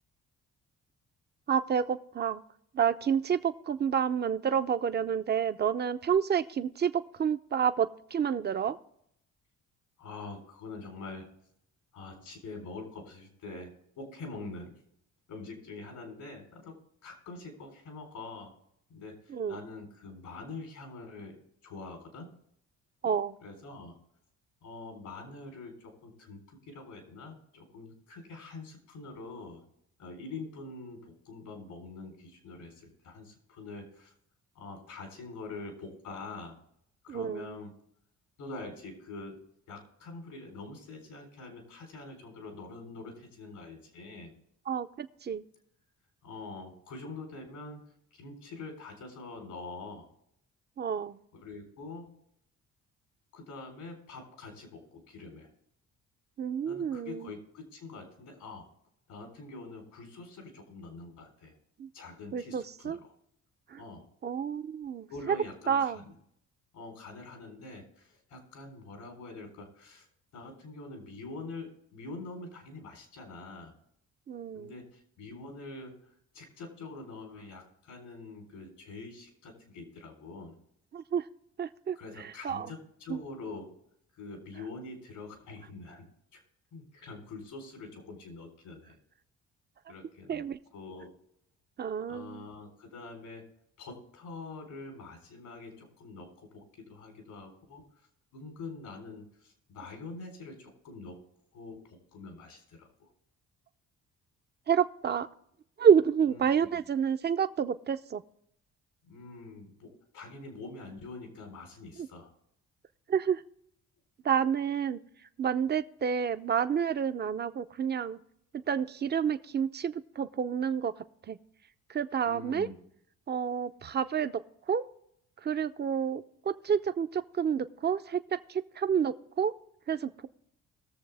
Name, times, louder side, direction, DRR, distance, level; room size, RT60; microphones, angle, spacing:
voice 1, 1.5-2.4 2.7-8.8 19.3-19.6 23.0-23.4 37.1-37.6 44.7-45.4 50.8-51.2 56.4-57.3 61.8-61.9 62.3-63.0 63.7-63.8 64.2-65.4 65.7-66.0 74.3-74.7 80.9-81.3 81.6-82.7 83.1-83.2 90.3-90.6 91.8-92.5 104.7-105.3 105.8-108.2 112.0-112.1 113.1-113.4 114.2-115.0 115.4-118.2 118.7-120.9 121.3-121.4 121.9-122.7 123.3-124.4 124.7-124.8 125.4-129.5 129.9-130.1, right 7 dB, 35° right, 11 dB, 0.6 m, -29 dB
voice 2, 10.0-11.3 11.9-14.8 15.3-16.7 17.0-18.5 18.9-21.4 21.6-22.3 23.4-24.0 24.6-29.6 30.0-34.1 34.6-36.6 37.0-37.7 38.4-39.4 39.7-44.3 46.2-50.1 51.3-52.1 53.3-55.5 56.6-58.7 59.1-61.6 61.9-63.1 63.8-64.0 65.1-66.1 66.7-70.1 70.3-73.7 74.5-80.5 82.0-83.7 84.1-86.1 86.3-86.4 86.7-89.0 89.9-90.4 90.7-91.1 92.1-93.4 93.8-97.9 98.3-101.2 101.5-103.1 106.3-106.5 109.0-112.3 122.2-122.8, left 3 dB, 85° left, 3 dB, 3.9 m, -45 dB
20.0 x 7.0 x 3.5 m, 0.73 s
cardioid pair, 90°, 30 cm